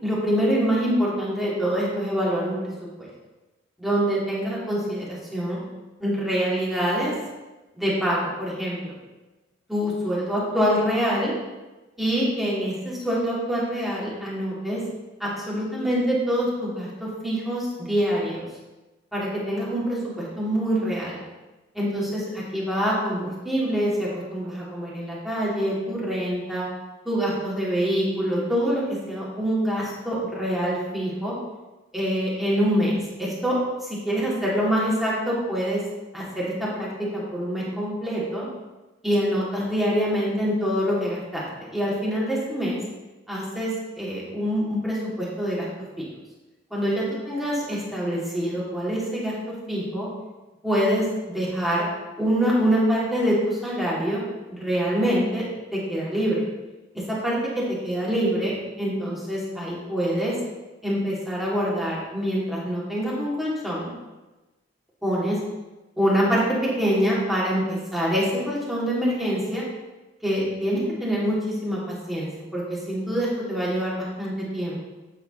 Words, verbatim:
Lo primero y más importante de todo esto es evaluar un presupuesto, donde tenga a consideración realidades de pago. Por ejemplo, tu sueldo actual real y que en ese sueldo actual real anotes absolutamente todos tus gastos fijos diarios para que tengas un presupuesto muy real. Entonces aquí va combustible, si acostumbras a comer en la calle, tu renta, tus gastos de vehículo, todo lo que sea un gasto real fijo eh, en un mes. Esto, si quieres hacerlo más exacto, puedes hacer esta práctica por un mes completo y anotas diariamente en todo lo que gastaste. Y al final de ese mes haces eh, un, un presupuesto de gastos fijos. Cuando ya tú tengas establecido cuál es ese gasto fijo, puedes dejar una, una parte de tu salario realmente te queda libre. Esa parte que te queda libre, entonces ahí puedes empezar a guardar mientras no tengas un colchón. Pones una parte pequeña para empezar ese colchón de emergencia que tienes que tener muchísima paciencia porque sin duda esto te va a llevar bastante tiempo.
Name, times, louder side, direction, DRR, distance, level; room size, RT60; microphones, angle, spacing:
voice 1, 0.0-2.7 3.0-3.1 3.8-5.6 6.0-7.1 7.8-8.9 9.7-11.3 12.0-14.8 15.2-18.4 19.1-21.2 21.7-22.2 22.5-26.6 27.0-31.4 31.9-33.6 33.8-35.8 36.1-38.5 39.0-41.4 41.7-42.8 43.3-45.7 46.0-46.1 46.7-49.3 49.7-50.1 50.6-51.8 52.2-54.2 54.5-55.4 55.7-56.4 57.1-60.4 60.8-63.8 65.0-65.4 66.0-69.6 70.2-74.7, equal, ahead, -7 dB, 2.5 m, -25 dB
9.0 x 5.7 x 5.5 m, 1.1 s
head